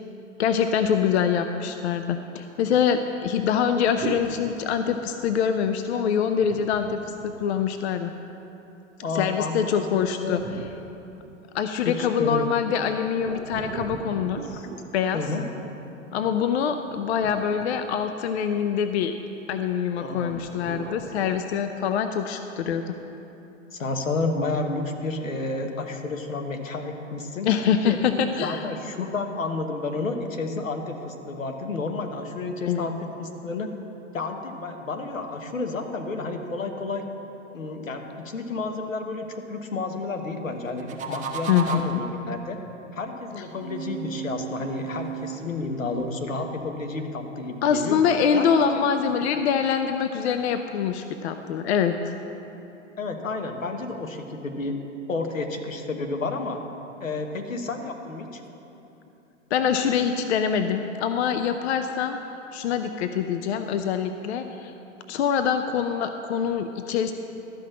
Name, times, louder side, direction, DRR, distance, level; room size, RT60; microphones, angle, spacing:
voice 1, 0.4-8.1 9.1-10.4 11.5-15.4 16.1-19.1 19.5-22.9 27.4-28.6 32.7-32.9 41.5-42.0 47.6-52.1 59.5-62.2 62.5-64.7 65.1-67.1, left 7 dB, 55° left, 8 dB, 0.6 m, -24 dB
sound 1, 4.0-5.4 6.4-8.0 9.7-11.7 13.2-15.8 16.9-18.8 20.3-21.3, right 6 dB, 65° right, 0.9 m, -40 dB
voice 2, 9.0-10.4 11.8-12.5 15.1-15.4 20.0-20.5 23.7-27.5 27.8-28.0 28.4-33.7 34.1-37.0 37.5-42.6 42.9-48.0 48.3-48.5 53.0-54.7 55.1-56.6 57.0-58.4, left 3 dB, 80° left, 5 dB, 1.1 m, -31 dB
sound 2, 40.7-42.1 43.5-46.4, right 7 dB, 20° right, 0.9 m, -35 dB
12.5 x 5.7 x 7.2 m, 2.9 s
figure-of-eight pair, 105°, 39 cm